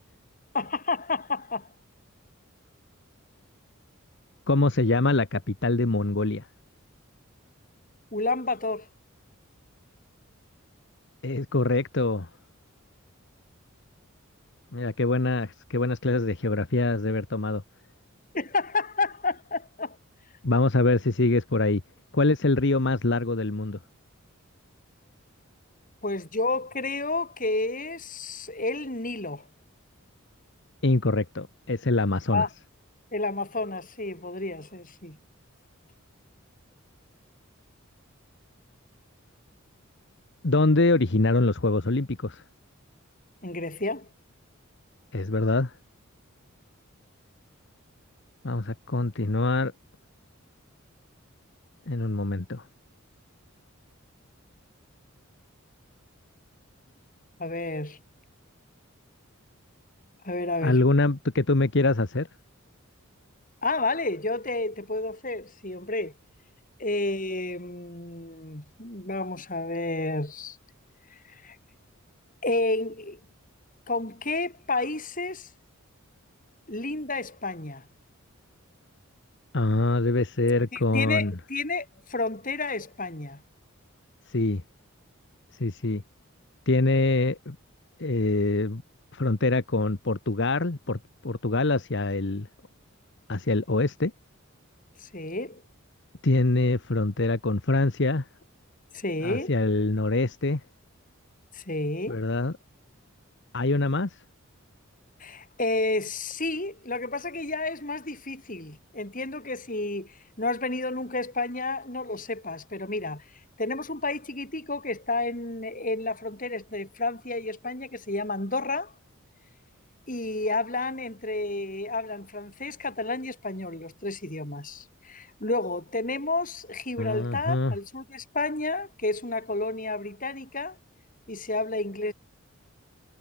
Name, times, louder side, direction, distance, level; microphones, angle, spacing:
voice 1, 0.5-1.7 8.1-8.9 18.3-20.0 26.0-29.4 32.3-32.5 33.1-35.2 43.4-44.1 57.4-58.0 60.2-60.8 63.6-66.1 66.8-70.6 71.4-71.6 72.4-73.2 73.9-75.5 76.7-77.9 80.7-83.4 95.0-95.6 98.9-99.5 101.5-102.2 105.2-113.2 113.6-118.9 120.1-130.8 131.3-132.1, left 2 dB, 40° left, 7.4 m, -30 dB
voice 2, 4.5-6.4 11.2-12.3 14.7-17.6 20.4-21.8 22.1-23.8 30.8-32.4 40.4-42.4 45.1-45.7 48.4-49.7 51.9-52.6 60.6-62.3 79.5-81.3 84.3-84.6 85.6-86.0 86.7-87.6 88.0-88.8 89.1-92.5 93.3-94.1 96.2-98.2 99.2-100.6 102.1-102.5 103.5-104.2 127.0-127.7, left 2 dB, 55° left, 1.1 m, -24 dB
head